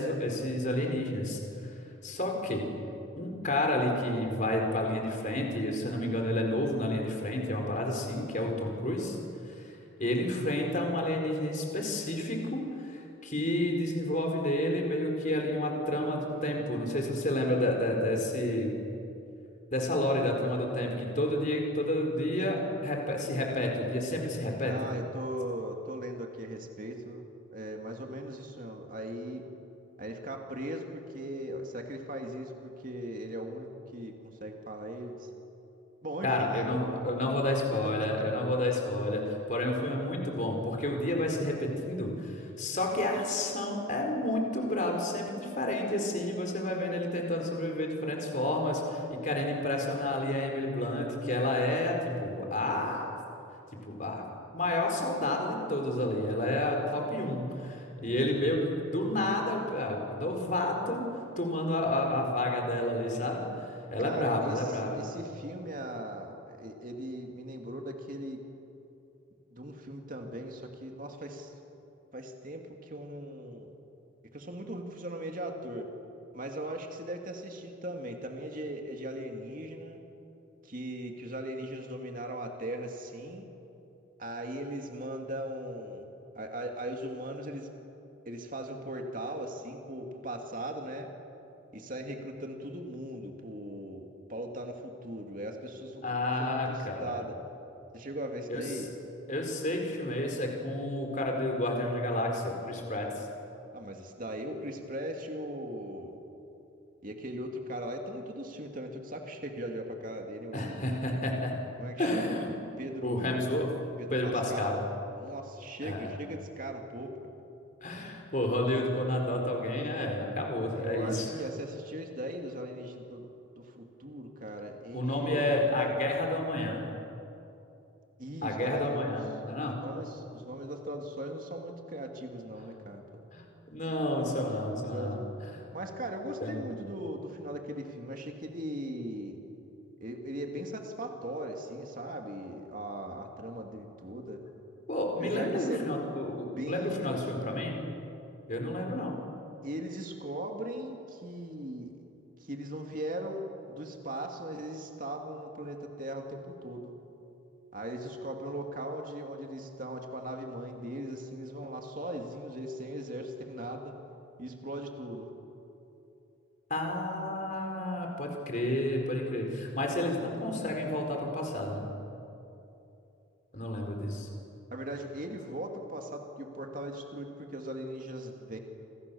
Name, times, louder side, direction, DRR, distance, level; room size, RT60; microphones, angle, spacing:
voice 1, 0.0-1.7 2.0-2.6 3.2-9.2 9.5-9.7 10.0-18.7 19.7-24.7 36.2-53.1 53.8-54.2 54.5-61.0 61.4-65.0 96.0-97.2 98.5-98.6 99.3-103.3 110.5-111.5 112.0-112.5 113.0-113.7 114.1-114.8 115.8-116.1 117.8-121.4 124.9-126.8 128.4-129.8 133.3-133.4 133.7-135.2 136.4-136.6 144.9-147.7 148.5-149.2 166.7-171.9 173.5-174.3, left 1 dB, 40° left, 2 dB, 4.7 m, -30 dB
voice 2, 24.6-27.2 27.5-29.4 30.0-34.1 34.4-35.3 36.0-37.2 38.0-38.1 58.0-58.5 64.0-68.4 69.5-71.5 72.1-73.7 74.3-75.9 76.3-80.0 80.6-83.5 84.2-86.0 86.3-87.7 88.3-91.1 91.7-96.0 96.4-97.3 97.9-98.9 103.7-106.2 107.0-110.9 111.8-112.5 112.8-113.5 114.0-114.8 115.2-117.1 120.7-123.3 123.6-125.5 125.7-125.9 128.2-129.0 129.6-133.0 134.2-134.3 134.7-135.2 135.7-139.4 140.0-144.4 145.2-145.9 146.6-147.2 147.4-147.6 149.6-151.9 152.4-156.9 157.7-163.9 164.4-165.3 174.7-178.6, right 1 dB, 40° right, 3 dB, 2.6 m, -39 dB
28.5 x 27.5 x 7.2 m, 2.8 s
head